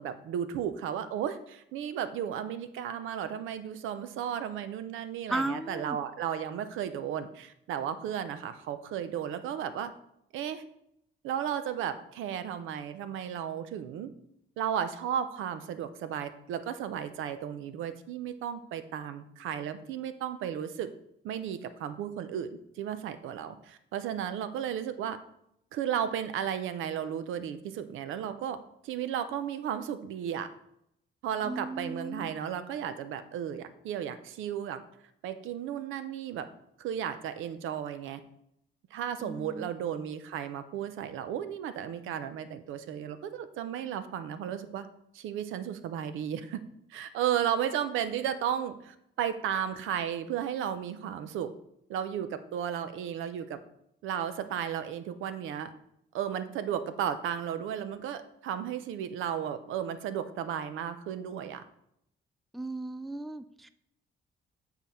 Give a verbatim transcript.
แบบดูถูกเขาว่า "โอ๊ย นี่แบบอยู่อเมริกามาเหรอ ทำไมดูซอมซ่อ ทำไมนู่นนั่นนี่" อะไรออ้าย่างเงี้ย แต่เราว อะ เรายังไม่เคยโดน แต่ว่าเพื่อนน่ะค่ะเขาเคยโดน แล้วก็แบบว่า เอ๊ะ แล้วเราจะแบบแคร์ทำไม ทำไมเราถึง เราอะชอบความสะดวกสบาย แล้วก็สบายใจตรงนี้ด้วย ที่ไม่ต้องไปตามใคร แล้วที่ไม่ต้องไปรู้สึกไม่ดีกับคำพูดคนอื่นที่มาใส่ตัวเรา เพราะฉะนั้นเราก็เลยรู้สึกว่า คือเราเป็นอะไรยังไงเรารู้ตัวดีที่สุดไง แล้วเราก็ ชีวิตเราก็มีความสุขดีอะ พอเราอืกลับไปเมืองไทยเนาะ ม เราก็อยากจะแบบ เออ อยากเที่ยว อยากชิล อยากไปกินนู่นนั่นนี่ แบบคืออยากจะเอนจอยไง ถ้าอืสมมุติเราโดนม มีใครมาพูดใส่เรา "โอ๊ย นี่มาจากอเมริกาเหรอ ทำไมแต่งตัวเชย" เราก็จะ จะไม่รับฟังนะ เพราะเรารู้สึกว่า ชีวิตฉันสุขสบายดี เออ เราไม่จำเป็นที่จะต้องไปตามใครเพื่อให้เรามีความสุข เราอยู่กับตัวเราเอง เราอยู่กับเรา สไตล์เราเองทุกวันเนี้ย เออ มันสะดวกกระเป๋าตังค์เราด้วย แล้วมันก็ทำให้ชีวิตเราอะ เออ มันสะดวกสบายมากขึ้นด้วยอะ อืม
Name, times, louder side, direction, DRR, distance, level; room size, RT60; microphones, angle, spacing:
voice 1, 0.0-9.9 10.3-10.6 11.2-14.1 14.6-20.9 21.2-22.5 22.8-25.2 25.7-28.6 28.8-30.5 31.2-34.8 35.2-36.5 36.8-38.2 38.9-44.9 45.1-46.6 46.9-51.5 51.9-53.6 54.0-55.7 56.1-61.6, right 9 dB, 85° right, 12 dB, 0.6 m, -34 dB
voice 2, 5.3-6.0 31.4-32.3 39.2-39.7 62.5-63.7, right 2 dB, ahead, 13 dB, 0.3 m, -35 dB
9.1 x 3.9 x 4.3 m, 0.77 s
cardioid pair, 90°, 20 cm